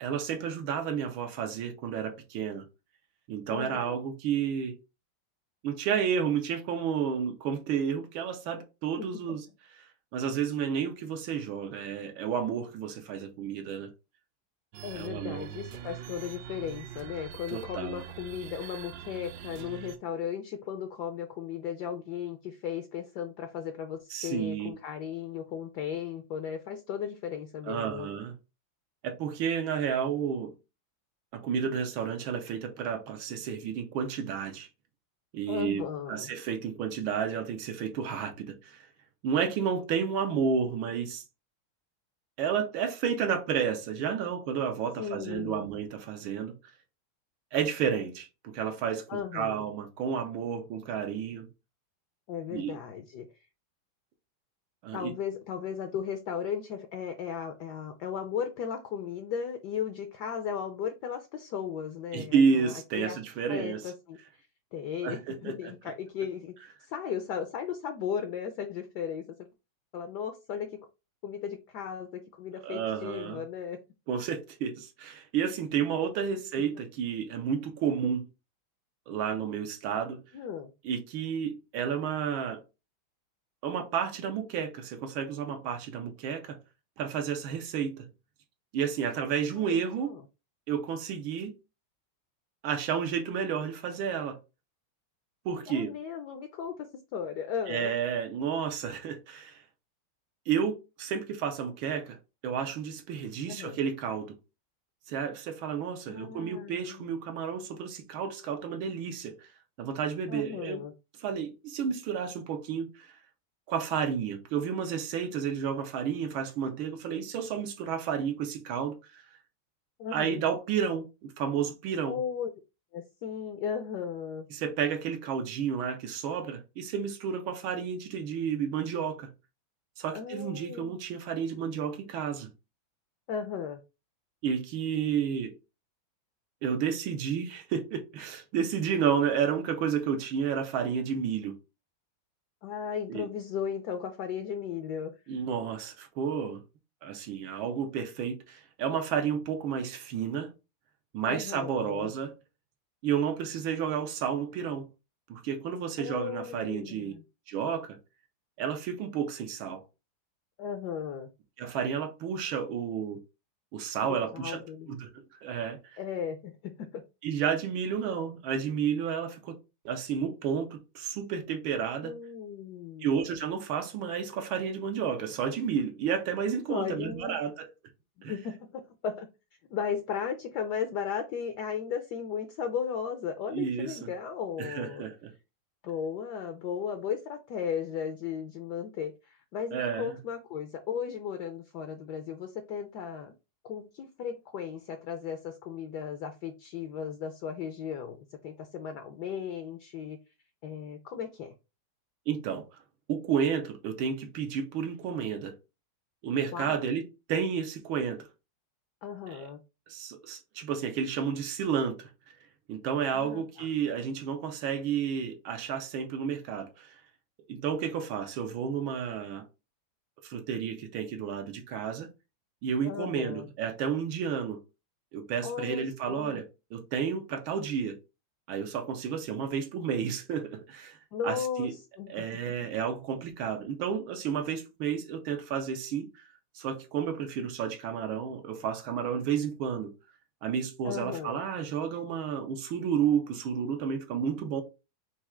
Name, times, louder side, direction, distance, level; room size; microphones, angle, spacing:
voice 1, 0.0-2.6 3.3-4.7 5.6-9.5 9.8-9.9 10.1-13.9 15.0-15.5 17.5-18.0 24.1-24.7 27.7-28.3 29.0-30.5 31.3-34.7 35.3-35.8 36.1-38.9 39.2-41.2 42.4-46.5 47.5-49.0 49.3-51.5 52.5-52.8 54.8-55.1 62.1-63.8 65.0-65.5 72.6-73.4 74.1-78.3 79.1-80.2 80.8-82.6 83.6-86.6 87.0-88.1 88.7-90.1 90.7-91.5 92.6-94.4 95.4-95.9 97.7-99.6 100.5-102.2 102.4-104.3 105.1-109.5 109.8-110.8 111.2-113.1 113.7-119.2 120.1-122.2 124.5-129.3 130.0-132.5 134.4-135.5 136.6-141.5 143.1-143.2 145.3-146.6 147.0-150.5 151.1-152.3 153.0-154.9 155.3-157.1 157.5-158.0 158.6-159.8 161.6-163.2 163.7-164.6 164.9-166.0 167.2-169.6 169.8-172.1 173.0-177.7 178.2-178.3 183.5-184.1 184.6-185.3 189.7-190.2 202.3-202.6 203.1-205.5 206.2-207.0 207.3-208.3 209.3-209.5 209.9-212.1 212.7-217.0 217.5-219.4 220.2-222.1 222.6-224.6 225.1-228.0 228.5-231.0 231.2-231.7 232.1-236.3 236.5-239.9 240.4-244.6, right 7 dB, 90° right, 1.6 m, -31 dB
voice 2, 3.5-4.0 9.0-9.4 14.8-28.1 35.5-36.3 45.0-45.7 49.1-49.6 52.3-53.3 54.9-63.2 63.5-64.5 64.7-69.2 69.9-70.9 71.2-73.8 76.3-76.4 80.3-80.7 89.5-90.2 95.7-96.7 97.1-97.9 103.5-103.8 106.1-107.2 110.3-110.9 120.0-120.4 122.0-122.5 122.9-124.5 130.1-131.0 133.3-133.8 142.6-145.1 151.2-152.1 156.0-157.2 160.6-161.3 164.3-164.9 166.0-167.0 172.0-173.1 176.7-177.4 178.3-179.3 179.7-185.0 185.8-193.3 193.6-200.2 200.6-201.5 206.5-206.8 209.0-209.6 213.1-213.7 222.8-223.5 225.4-226.4 231.1-231.7 232.0-232.2 240.8-241.4, left 8 dB, 75° left, 1.0 m, -36 dB
sound 1, 14.7-20.0, right 10 dB, 70° right, 1.0 m, -43 dB
4.6 x 2.3 x 4.3 m
omnidirectional pair, 2.2 m